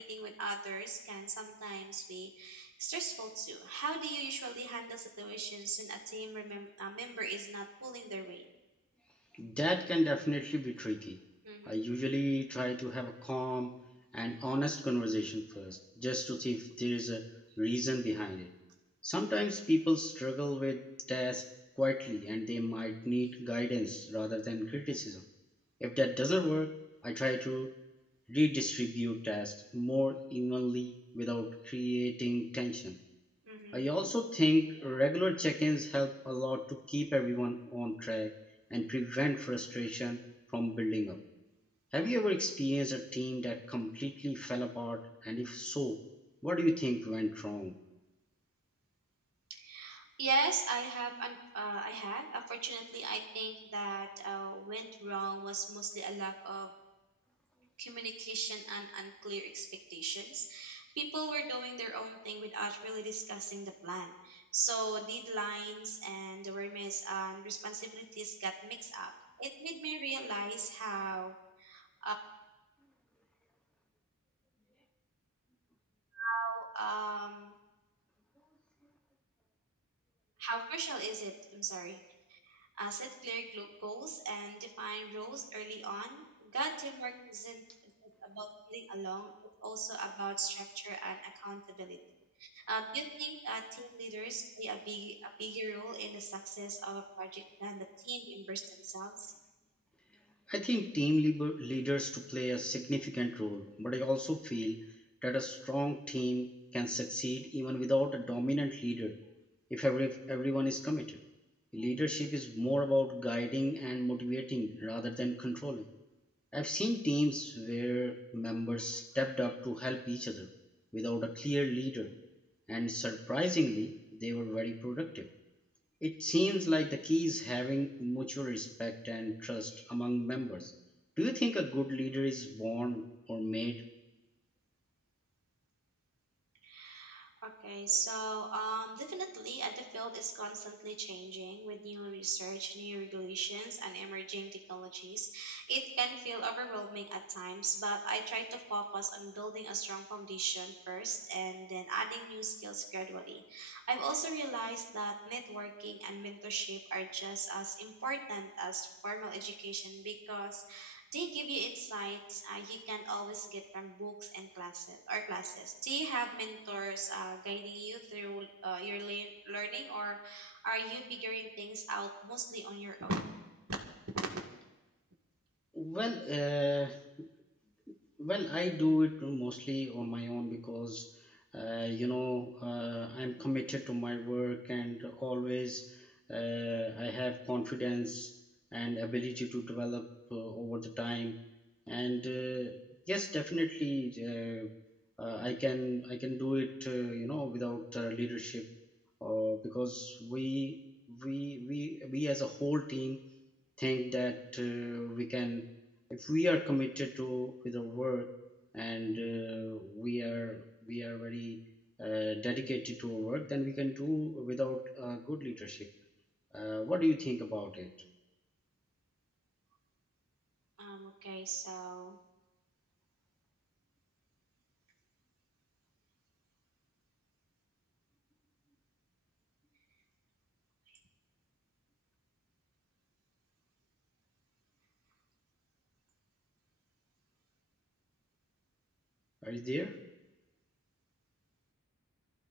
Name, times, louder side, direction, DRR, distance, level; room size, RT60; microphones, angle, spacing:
voice 1, 0.0-8.5 11.4-11.9 33.4-33.9 49.5-56.7 57.8-69.1 69.4-71.3 71.6-72.1 76.1-77.5 80.4-82.0 82.3-87.6 88.2-89.3 89.6-92.0 92.5-99.3 136.6-173.2 174.1-174.5 220.8-222.2, right 3 dB, 90° right, 1 dB, 2.1 m, -39 dB
voice 2, 9.4-11.2 11.6-13.8 14.1-17.3 17.6-18.5 19.0-21.4 21.8-25.2 25.8-26.8 27.0-27.7 28.3-33.0 33.7-38.3 38.7-40.2 40.5-41.2 41.9-46.0 46.4-47.8 100.5-104.8 105.2-109.2 109.7-111.2 111.7-115.9 116.5-120.5 120.9-122.1 122.7-125.3 126.0-130.7 131.2-133.8 175.7-177.3 178.2-181.1 181.5-188.3 188.7-191.4 191.9-192.8 193.1-194.7 195.2-198.7 199.2-200.8 201.1-203.2 203.8-205.7 206.1-208.3 208.7-211.6 212.0-215.9 216.5-217.9 239.4-240.0, equal, 5° left, 2 dB, 1.1 m, -34 dB
25.5 x 14.5 x 2.7 m, 1.0 s
head